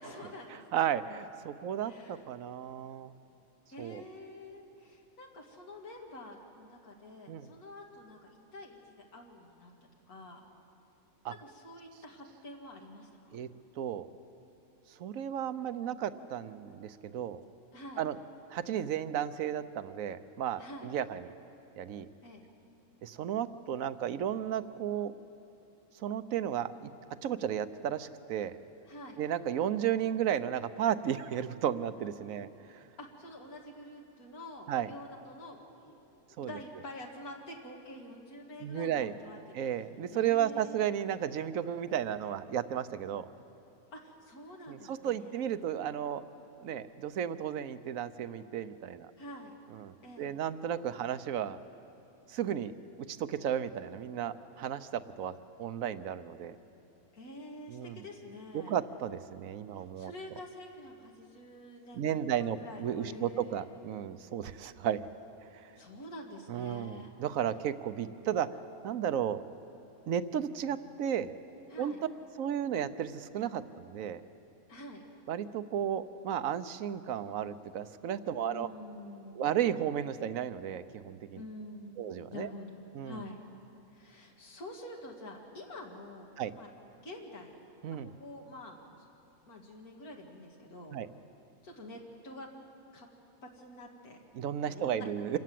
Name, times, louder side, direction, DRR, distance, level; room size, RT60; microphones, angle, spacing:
voice 1, 0.0-0.9 1.8-2.2 3.7-9.7 10.1-10.4 11.3-13.4 17.7-18.1 20.6-20.9 22.2-22.4 28.9-29.2 33.0-39.8 40.1-40.8 43.9-45.5 49.2-49.5 50.0-50.4 57.1-58.8 59.7-63.6 65.8-67.1 71.7-72.0 74.7-75.1 78.3-79.4 81.4-83.5 83.9-86.7 87.0-89.1 89.5-91.0 91.6-92.5 92.9-93.1 93.4-94.2 94.7-95.1, left 1 dB, 85° left, -1 dB, 2.4 m, -47 dB
voice 2, 0.7-3.1 3.8-4.0 7.3-7.5 11.2-11.3 13.3-13.5 13.8-14.1 15.0-17.4 18.0-18.2 18.5-21.3 21.8-22.1 23.0-25.1 26.0-26.9 27.2-28.6 29.2-32.5 34.7-34.9 36.4-36.5 38.6-39.1 39.5-43.3 44.7-46.2 46.6-49.1 49.7-51.6 52.3-52.7 53.1-56.6 57.7-58.0 58.5-60.1 61.9-65.1 66.5-68.5 68.8-69.4 70.1-71.3 71.8-71.9 72.4-74.2 75.3-78.7 79.4-81.4 82.0-82.5 82.9-83.2 86.4-86.5 87.8-88.1 90.9-91.1 94.4-95.4, right 9 dB, 70° right, 13 dB, 1.1 m, -33 dB
26.5 x 18.5 x 7.6 m, 3.0 s
omnidirectional pair, 1.5 m